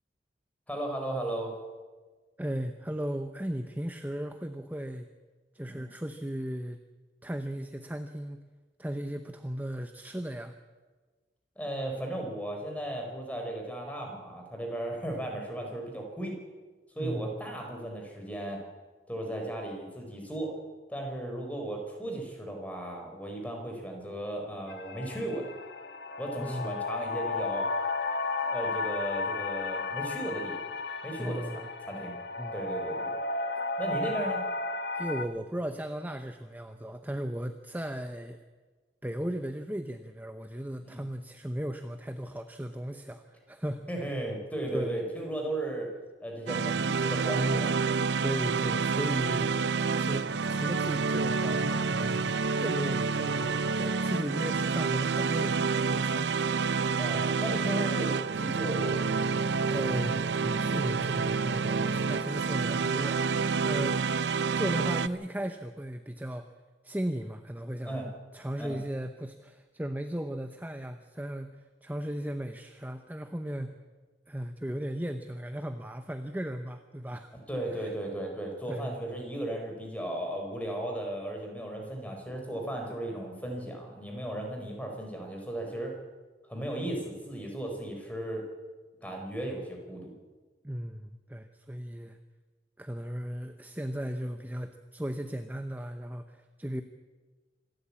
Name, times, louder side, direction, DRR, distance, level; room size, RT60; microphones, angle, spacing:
voice 1, 0.7-1.5 5.7-5.9 11.6-16.4 17.0-18.6 19.1-20.6 20.9-25.4 26.2-27.7 28.5-30.6 31.0-31.4 31.9-32.2 32.5-33.1 33.8-34.4 40.8-41.0 43.9-45.9 46.2-47.7 57.0-59.1 67.8-68.1 68.6-68.8 77.5-85.9 86.5-88.4 89.0-90.1, right 1 dB, 10° left, 2 dB, 4.4 m, -35 dB
voice 2, 2.4-5.1 5.5-6.8 7.2-8.4 8.8-10.5 17.0-17.4 26.4-26.8 31.2-31.7 32.4-32.5 34.9-38.4 39.0-44.2 44.7-45.0 48.2-49.5 50.0-52.3 52.6-56.3 59.7-63.2 63.6-64.1 64.6-66.5 66.8-68.0 68.3-73.8 74.3-77.3 77.7-77.9 78.7-79.0 90.6-92.2 92.8-96.8, equal, 10° right, 7 dB, 0.8 m, -36 dB
sound 1, 24.7-35.3, left 3 dB, 65° left, 1.3 m, -34 dB
sound 2, 46.5-65.1, right 5 dB, 80° right, 0.7 m, -28 dB
26.0 x 13.0 x 8.5 m, 1.3 s
head